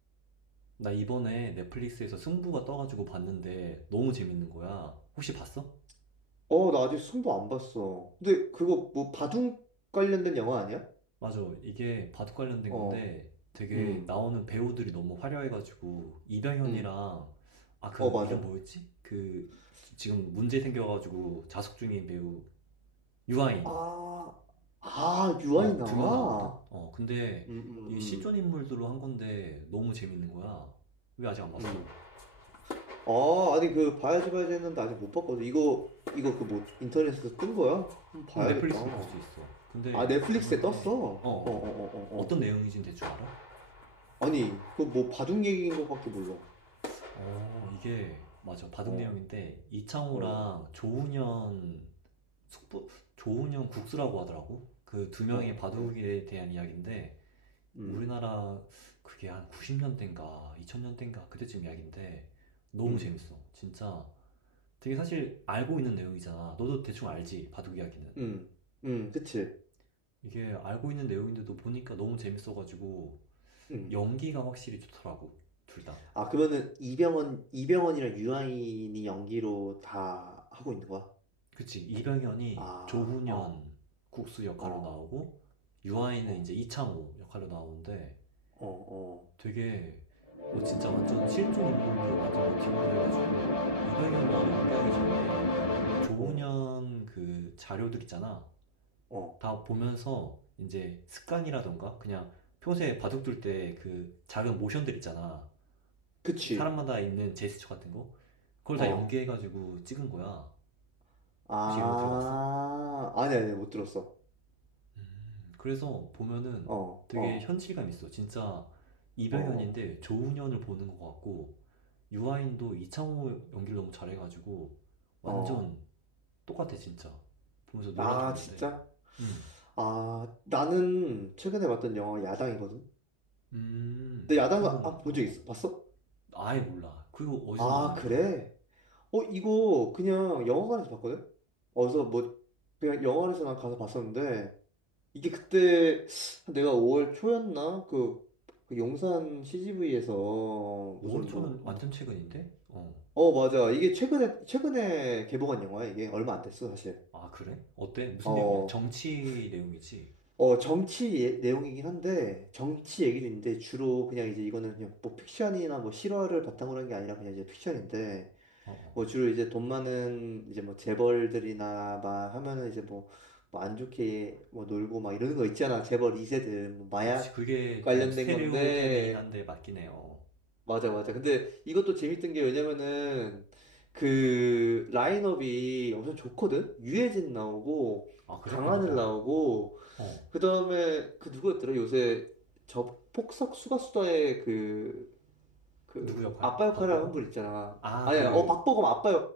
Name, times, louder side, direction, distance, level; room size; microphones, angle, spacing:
voice 1, 0.8-5.8 11.2-13.3 13.5-19.5 20.0-22.5 23.3-23.8 25.6-27.6 27.9-30.7 31.2-31.9 38.3-40.9 41.2-41.7 42.2-43.4 46.8-51.9 52.5-57.1 57.8-62.3 62.7-64.1 64.8-68.2 70.2-73.2 73.5-75.3 75.7-76.0 81.5-83.8 84.1-85.4 85.8-88.2 89.4-90.0 90.5-95.5 96.0-98.4 99.4-105.5 106.5-108.2 108.6-110.5 111.7-112.5 115.0-116.8 117.1-118.8 119.2-121.5 122.1-124.7 125.2-125.8 126.5-127.2 127.7-128.6 129.2-129.5 133.5-134.3 134.6-135.3 136.3-138.2 151.0-153.0 157.1-160.1 168.7-169.0 177.0-180.2 188.3-189.0 190.0-190.3 196.0-197.2 197.8-198.5, right 5 dB, 70° right, 1.5 m, -35 dB
voice 2, 6.5-9.6 9.9-10.8 12.7-13.0 13.7-14.1 16.6-16.8 18.0-18.4 23.6-24.3 24.8-26.5 27.5-28.2 31.6-31.9 32.6-35.8 36.1-39.0 39.9-41.2 41.4-42.3 44.2-46.4 48.8-49.1 50.1-50.4 55.3-55.5 55.8-55.9 57.7-58.1 62.9-63.1 68.2-68.5 68.8-69.5 73.7-73.9 76.2-81.0 82.6-83.5 84.6-84.8 85.9-86.0 88.6-89.2 94.3-94.5 96.2-96.5 99.1-99.3 106.2-106.6 108.8-109.0 111.5-114.0 116.7-117.4 119.3-119.6 125.2-125.6 128.0-128.8 129.1-129.4 129.8-132.8 134.3-135.7 137.6-138.4 139.1-141.2 141.8-142.3 142.8-144.5 145.1-148.1 148.7-151.7 153.2-156.9 158.2-158.7 160.4-168.3 169.0-177.2 177.9-179.2 180.7-188.0 188.5-192.2 192.7-195.1 195.9-196.2 196.4-197.7 198.1-199.2, right 1 dB, 5° right, 2.7 m, -30 dB
tennis-in-dome-medium-close-ah, 31.5-48.7, left 1 dB, 60° left, 2.3 m, -48 dB
sound 1, 90.3-96.1, left 2 dB, 30° left, 1.6 m, -29 dB
10.5 x 9.1 x 3.7 m
omnidirectional pair, 1.1 m